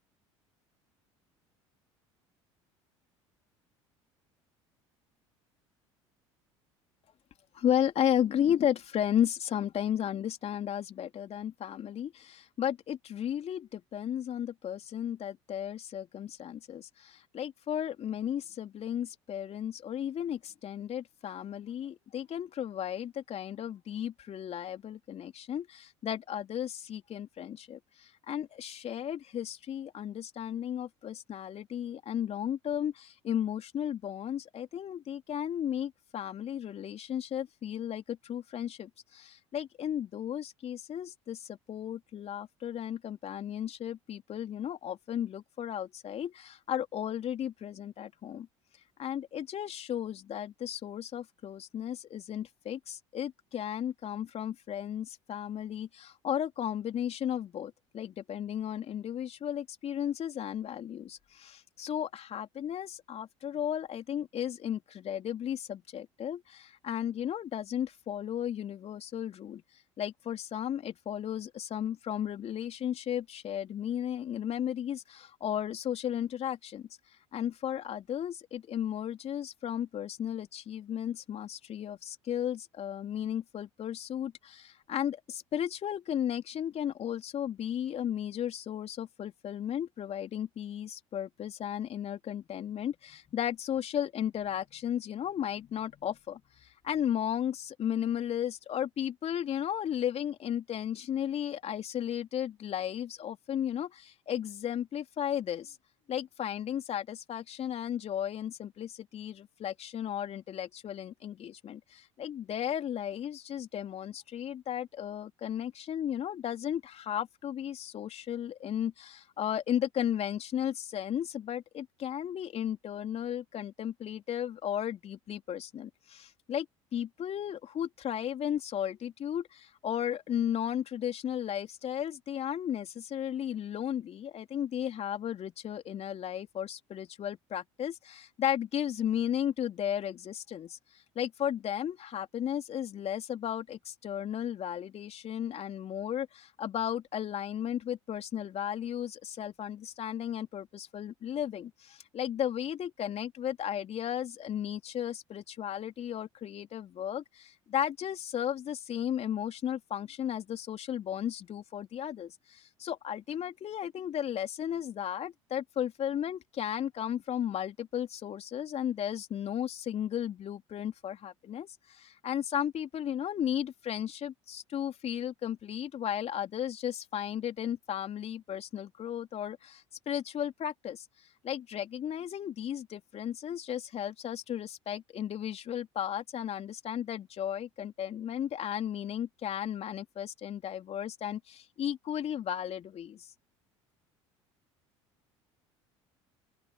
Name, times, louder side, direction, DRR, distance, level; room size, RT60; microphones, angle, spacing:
voice 1, 7.5-48.5 49.0-69.6 70.0-76.9 77.3-105.8 106.1-126.7 126.9-193.3, left 10 dB, 40° left, 3.6 m, -34 dB
open air
figure-of-eight pair, 65°, 16 cm